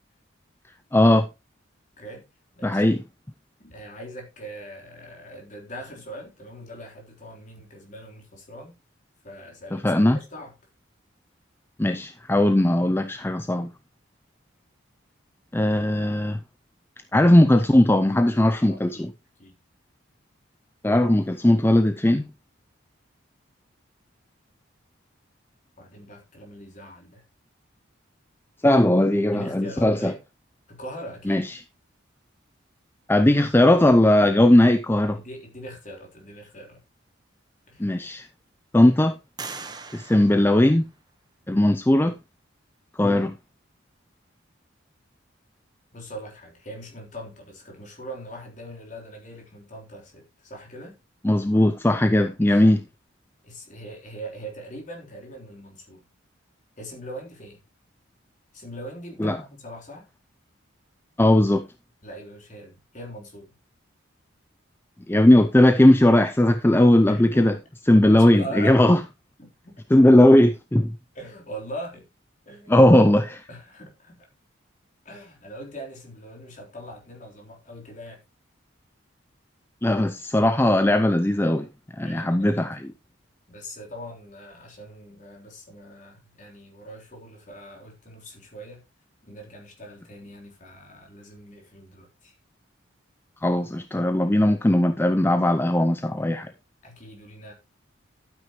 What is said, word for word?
اه. اوكي ده ماشي. حقيقي. آه عايزك آه ده, ده اخر سؤال تمام، وده اللي هيحدد طبعا مين كسبان ومين خسران. فاسالني بس ما اتفقنا. تبقاش صعب. ماشي، حاول ما اقولكش حاجة صعبة. آه... عارف ام كلثوم طبعا، محدش ما يعرفش ام كلثوم. اكيد. تعرف ام كلثوم اتولدت فين؟ وبعدين بقى الكلام اللي يزعل ده. سهل والله، دي اديني اجابة، دي اختيارات سؤال سهل. طيب. القاهرة اكيد. ماشي. اديك اختيارات ولا جواب نهائي القاهرة؟ ادي- اديني اختيارات اديني اختيارات. ماشي. طنطا، السنبلاوين، المنصورة، القاهرة. بص اقول لك حاجه، هي مش من طنطا، بس كانت مشهوره ان واحد دايما يقول لها ده انا جاي لك من طنطا يا ست، صح كده؟ مظبوط، صح كده، جميل. بس هي هي هي تقريبا تقريبا من المنصوره. هي سمبلوين فين؟ سمبلوين دي بتاعت لا. محمد صلاح صح؟ اه بالظبط. لا يبقى مش هي دي. هي المنصوره. يا ابني قلت لك امشي ورا احساسك في الاول قبل كده، مش السنبلاوين اجابة القاهره. غلط. السنبلاوين. والله. اه والله. انا قلت يعني سمبلوين مش هتطلع اتنين عظماء قوي كده يعني. لا بس الصراحة لعبة لذيذة أوي يعني، هي جامده حبيتها جدا. حقيقي. بس طبعا عشان بس انا يعني ورايا شغل فقلت نفصل شويه ونرجع نشتغل تاني يعني، فلازم نقفل دلوقتي. خلاص قشطة، يلا بينا، ممكن نبقى نتقابل نلعب على القهوة مثلا أو أي حاجة. اكيد ولينا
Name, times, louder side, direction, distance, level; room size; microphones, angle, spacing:
voice 1, 0.9-1.3 2.6-3.0 9.7-10.2 11.8-13.7 15.5-16.4 17.1-19.1 20.8-22.3 28.6-30.1 31.3-31.6 33.1-35.2 37.8-38.3 38.7-39.1 39.9-40.8 41.5-42.1 43.0-43.3 51.2-52.8 59.2-59.4 61.2-61.7 65.1-67.6 67.9-69.0 69.9-70.9 72.7-73.4 79.8-81.7 82.0-82.9 93.4-96.5, left 1 dB, 10° left, 0.4 m, -18 dB
voice 2, 3.6-8.8 9.2-10.5 12.6-12.7 18.7-19.1 19.4-19.5 25.8-27.2 28.7-30.2 30.7-31.5 35.1-36.8 37.7-37.9 45.9-50.9 52.4-52.6 53.4-56.0 56.8-57.6 58.5-60.1 62.0-63.6 67.1-67.6 67.9-68.8 69.4-69.8 71.1-72.1 72.5-72.8 73.5-74.3 75.0-78.2 82.0-82.6 83.5-88.8 89.2-92.4 96.8-97.5, right 1 dB, 40° left, 3.7 m, -41 dB
sound 1, 37.1-37.2 37.8-38.5 39.4-41.3, right 4 dB, 20° right, 1.1 m, -41 dB
12.0 x 8.9 x 3.1 m
head